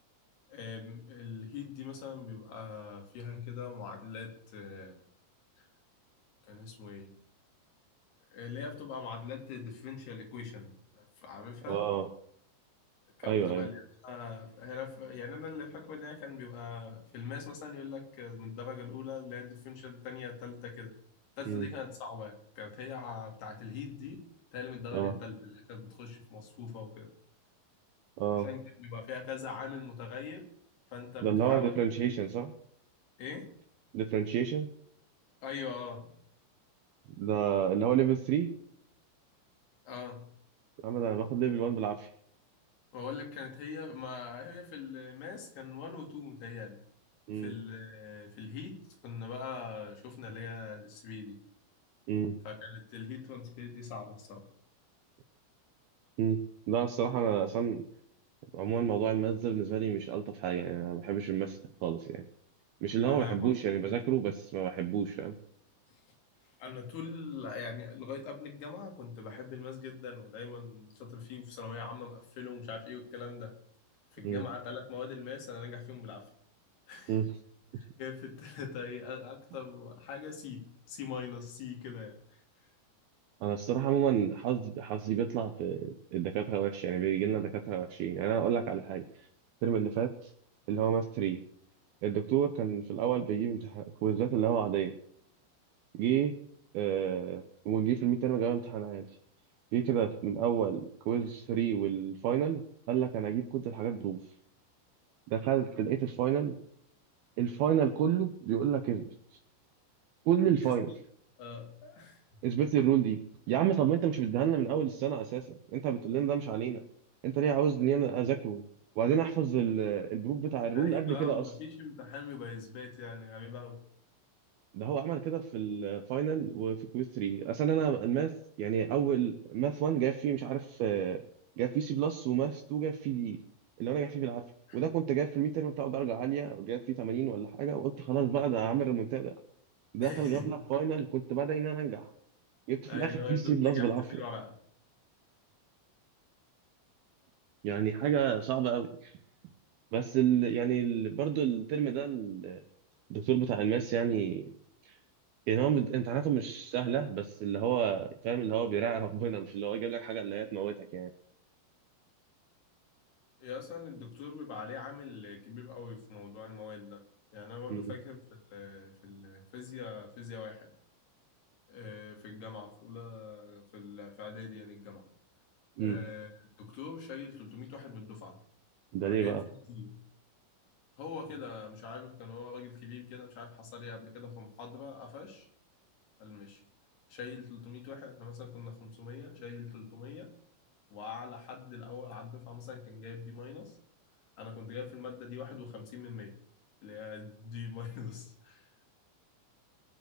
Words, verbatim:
آم، الهيت دي مثلا بيبقى فيها كده معادلات، آه، كان اسمه ايه، اللي هي بتبقى معادلات differential equation، عارفها؟ اه، كان ايوه بتبقى ايوه. آه، هنا في- يعني انا اللي فاكره ان هي كان بيبقى في الماس مثلا يقول لك من الدرجه الاولى اللي هي الديفرنشال، الثانيه، الثالثه كده. الثالثه دي مم. كانت صعبه، كانت هي ع- بتاعه الهيت دي تاني من الدرجه اه الثالثه اللي كانت بتخش في مصفوفه وكده. عشان اه. كان بيبقى فيها كذا عامل متغير، فانت ده اللي هو بتحاول. differentiation صح؟ ايه. differentiation. ايوه اه. ده اللي هو ليفل ثلاثة. اه. يا عم ده انا باخد ليفل واحد بالعافيه. بقول لك كانت هي، ما هي في الماس كان واحد و اتنين متهيألي. في ال امم في الهيت كنا بقى شفنا اللي هي تلاتة دي. امم فكانت الهيت ترانسفير دي صعبة الصراحة. امم لا الصراحه انا اصلا عموما موضوع الماث ده بالنسبه لي مش الطف حاجه، يعني انا ما بحبش الماث خالص يعني. مش اللي هو ما أنا بحبوش يعني، برضه، بذاكره بس ما بحبوش، فاهم؟ أنا طول يعني لغاية قبل الجامعة كنت بحب الماس جدا ودايما شاطر فيه، وفي ثانوية عامة مقفله ومش عارف إيه والكلام ده. في امم الجامعة ثلاث مواد الماس أنا ناجح فيهم بالعافية. امم جايب في التلاتة إيه أكتر حاجة، سي سي ماينس سي كده يعني. انا الصراحه عموما حظي حظي بيطلع في الدكاتره وحش، يعني بيجي لنا دكاتره وحشين. يعني انا اقول لك على حاجه، الترم اللي فات اللي هو ماث ثلاثة، الدكتور كان في الاول بيجيب امتحان كويزات اللي هو عاديه. جه آه وجه في الميد ترم جاب امتحان عادي. جه كده من اول كويز ثلاثة والفاينل قال لك انا هجيب كل الحاجات بروف. دخلت لقيت الفاينل، الفاينل كله بيقول لك اثبت كل الفاينل، آه. اثبت لي الرول دي. يا عم طب ما انت مش مديها لنا من اول السنه اساسا، انت بتقول لنا ده مش علينا، انت ليه عاوزني انا اذاكره وبعدين احفظ ال- البروف بتاع الرول قبل كده أيوة، اصلا؟ مفيش امتحان بيبقى إثبات يعني، غريب أوي. ده هو عمل كده في الفاينل وفي كويز ثلاثة. اصلا انا الماث يعني اول ماث واحد جايب فيه مش عارف، آه، جايب فيه سي بلس، وماث اتنين جايب فيه دي اللي انا جايب فيه بالعافيه، وده كنت جايب في الميد تيرم بتاعه درجه عاليه وجايب فيه ثمانين ولا حاجه، وقلت خلاص بقى ده عامل ريمونتادا. دخل جاب لك فاينل كنت بدأ ان انا انجح، جبت في الاخر أيوة، فيه يا سي دوب بلس نجحت فيه بالعافيه. الورقة. يعني حاجه صعبه قوي. بس ال... يعني ال... برضو الترم ده ال- الدكتور بتاع الماس يعني، يعني هو مد- امتحاناته مش سهله، بس اللي هو فاهم اللي هو بيراعي ربنا، مش اللي هو يجيب لك حاجه اللي هي تموتك يعني. هي اصلا الدكتور بيبقى عليه عامل كبير قوي في موضوع المواد ده. يعني انا برضو مم. فاكر في ال- في الفيزياء فيزياء واحد، آه، في الجامعه في اولى، في ال- في اعدادي يعني الجامعه. مم. آه، الدكتور شايل تلتمية واحد من الدفعه ده ليه وجايب بقى؟ خمسين. هو كده مش عارف، كان هو راجل كبير كده مش عارف حصل ايه قبل كده في محاضره قفش، قال ماشي شايل تلتمية واحد، احنا مثلا كنا خمسمية شايل تلتمية. واعلى حد الاول على الدفعه مثلا كان جايب دي ماينس. انا كنت جايب في الماده دي واحد وخمسين من مية، اللي هي دي ماينس.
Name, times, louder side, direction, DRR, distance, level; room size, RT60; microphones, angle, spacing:
voice 1, 0.5-5.0 5.6-5.7 6.4-7.1 8.3-11.8 13.2-20.9 21.4-27.1 28.3-30.5 30.9-31.7 33.2-33.5 35.4-36.1 39.9-40.3 42.9-46.8 47.4-51.4 52.4-54.5 63.0-63.5 63.8-63.9 65.9-66.0 66.6-73.6 74.1-76.3 76.9-77.2 77.8-82.4 110.6-110.8 111.4-112.2 120.7-123.8 134.7-134.8 140.0-140.5 142.9-144.6 163.4-167.0 167.3-168.2 168.5-170.7 171.7-175.1 175.8-178.4 179.0-180.0 181.0-185.5 186.2-186.6 187.1-190.3 190.9-193.8 194.4-196.4 196.8-198.7, left 6 dB, 55° left, 2 dB, 4.8 m, -43 dB
voice 2, 11.7-12.1 13.2-13.7 21.5-21.7 24.9-25.2 28.2-28.5 31.2-32.5 33.9-34.7 37.2-38.5 40.8-42.1 47.3-47.5 52.1-52.3 56.2-56.4 56.7-57.8 58.5-62.2 62.8-65.4 74.2-74.4 77.1-77.3 83.4-89.0 89.6-90.3 90.7-91.4 92.0-94.9 95.9-96.4 96.7-99.0 99.7-102.6 102.9-104.2 105.3-106.6 107.4-109.1 110.3-110.9 112.4-113.2 113.5-115.5 115.7-116.8 117.2-118.6 119.0-121.4 124.7-128.3 128.6-131.2 131.6-133.4 133.8-134.4 134.7-139.3 139.9-142.1 142.7-144.0 147.6-149.1 149.9-152.6 153.1-154.5 154.9-155.0 155.5-161.1 167.7-167.9 175.8-176.0 178.9-179.4, right 9 dB, 80° right, 7 dB, 2.2 m, -30 dB
21.5 x 8.0 x 6.7 m, 0.67 s
omnidirectional pair, 5.7 m